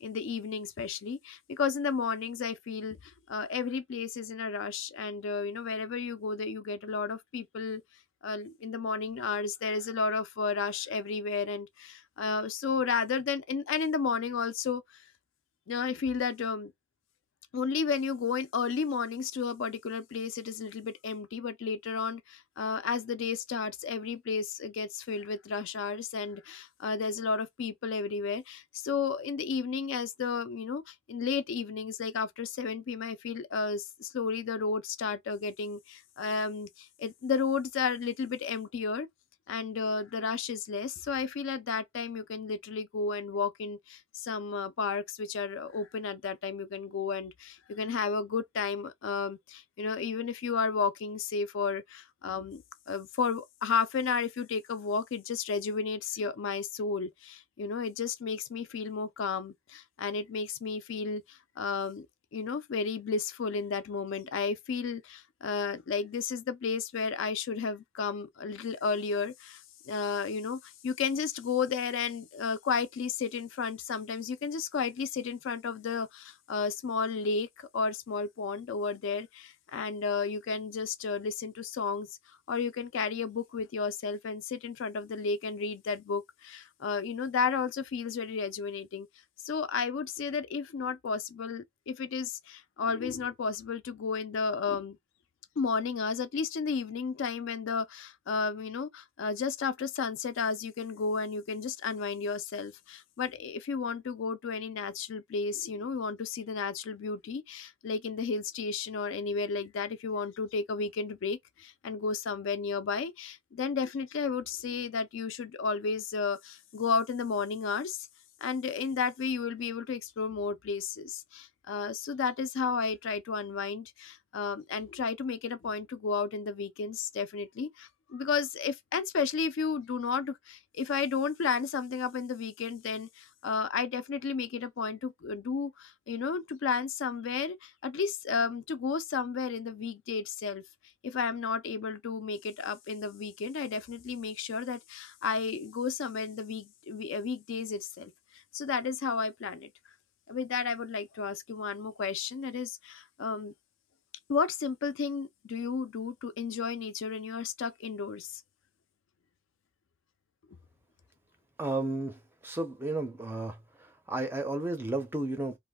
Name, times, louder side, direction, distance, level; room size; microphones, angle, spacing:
voice 1, 0.0-7.8 8.2-14.8 15.7-16.7 17.5-39.1 39.5-62.1 62.3-82.1 82.5-89.1 89.4-95.0 95.6-118.1 118.4-140.6 141.0-148.1 148.5-149.7 150.3-153.5 154.3-158.4, left 5 dB, 60° left, 0.3 m, -33 dB
voice 2, 161.6-163.6 164.1-165.6, right 2 dB, 10° right, 0.4 m, -33 dB
2.6 x 2.2 x 3.4 m
head